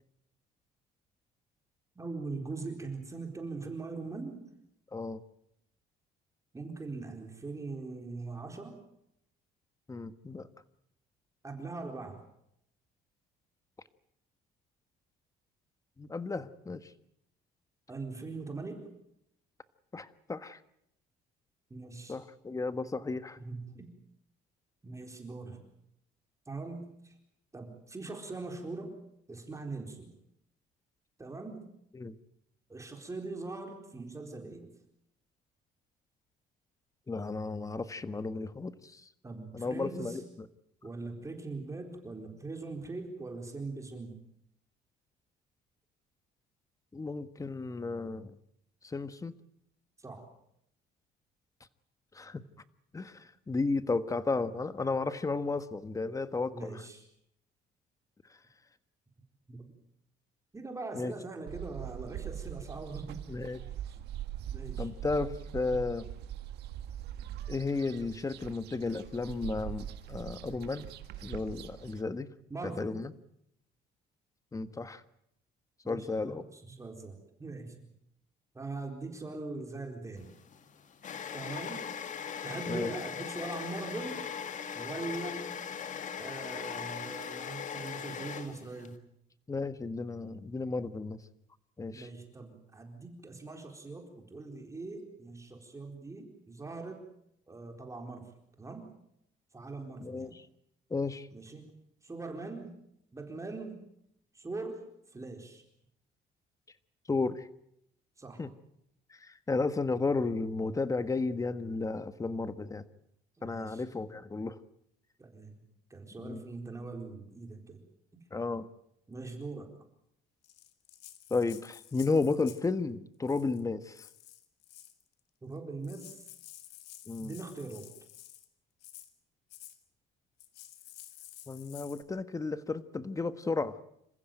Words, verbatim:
اول جزء كانت سنة كام من فيلم ايرون مان؟ اه. ممكن ألفين وعشرة. مم. لا. قبلها ولا بعد؟ قبلها ماشي. ألفين وتمانية. صح. صح، ماشي. إجابة صحيحة. ماشي دور. تمام. طب في شخصية مشهورة اسمها نيلسون. تمام. مم. الشخصية دي ظهرت في مسلسل ايه؟ لا، أنا ما أعرفش المعلومة دي خالص. طب أنا أول مرة أسمع فريندز الاسم. ولا بريكنج باد ولا بريزون بريك ولا سيمبسون؟ ممكن آه، سيمبسون. صح. دي توقعتها، أنا أنا ما أعرفش المعلومة أصلا، ده ده توقع. ماشي. دينا بقى أسئلة ماشي. سهلة كده، بلاش أسئلة صعبة. ماشي. ماشي. طب تعرف آه، إيه هي الشركة المنتجة لأفلام أيرون مان، اللي هو الأجزاء دي بتاعت أيرون مارفل. مان؟ مم، صح. سؤال ماشي سهل أهو. خلاص، سؤال سهل. ماشي. فهديك سؤال سهل تاني. تمام. تحب ماشي. أديك سؤال عن مارفل ولا آه المسلسلات المصرية؟ ماشي، ادينا ادينا مارفل مثلا. ماشي. ماشي. طب هديك أسماء شخصيات وتقول لي إيه من الشخصيات دي ظهرت آه تبع مارفل، تمام؟ في عالم مارفل يعني. ماشي. ماشي. ماشي. سوبرمان، باتمان، ثور، فلاش. ثور. صح. يعني اصلا يعتبر المتابع جيد يعني لافلام مارفل يعني، فانا ماشي. عارفهم يعني كلهم. تمام. كان سؤال في متناول إيدك كده. اه. ماشي دورك. طيب، مين هو بطل فيلم تراب الماس؟ تراب الماس. اديني مم. اختيارات. انا قلت لك الاختيارات انت بتجيبها بسرعة.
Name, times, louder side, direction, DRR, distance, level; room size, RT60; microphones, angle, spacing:
voice 1, 2.0-4.4 6.5-8.8 11.4-12.2 17.9-18.9 21.7-22.2 23.4-23.9 24.8-25.7 26.5-27.1 27.5-29.0 29.3-30.2 31.2-31.7 32.7-34.7 39.2-40.2 40.8-44.2 50.0-50.3 56.5-57.1 59.5-59.7 60.5-63.2 63.9-64.0 64.5-64.9 72.5-73.0 75.8-77.9 78.5-80.3 81.3-81.9 82.4-84.2 84.7-85.5 86.2-89.1 91.9-97.0 97.5-98.3 98.6-98.9 99.5-100.3 101.3-101.7 102.0-102.7 103.1-103.8 104.3-105.6 108.2-108.4 113.4-113.8 115.2-115.6 115.9-117.8 119.1-119.7 125.4-126.3 127.2-127.9, right 3 dB, 20° right, 3 dB, 4.2 m, -41 dB
voice 2, 4.9-5.2 9.9-10.5 16.0-16.9 19.9-20.6 22.1-23.4 31.9-32.1 37.1-39.0 39.5-40.2 46.9-48.4 48.8-49.3 52.1-52.4 52.9-56.8 60.9-61.1 63.3-63.6 64.8-66.1 67.5-70.8 71.2-72.3 72.8-73.1 74.5-75.0 75.9-76.4 82.7-82.9 89.5-91.2 91.8-92.1 100.0-100.5 100.9-101.3 107.1-107.5 108.4-108.5 109.2-112.8 113.4-114.6 116.2-116.4 118.3-118.7 121.3-124.1 127.1-127.4 131.5-133.8, left 3 dB, 20° left, 13 dB, 1.4 m, -33 dB
sound 1, 61.5-72.0, right 11 dB, 75° right, 1.8 m, -42 dB
sound 2, 80.2-88.9, left 7 dB, 45° left, 2.0 m, -39 dB
Rattle (instrument), 120.4-122.7 123.2-123.6 123.9-125.0 125.6-125.7 125.8-128.5 128.8-129.1 129.5-129.8 130.4-132.0, left 13 dB, 90° left, 2.2 m, -52 dB
27.5 x 15.0 x 9.2 m, 0.77 s
cardioid pair, 110°, 17 cm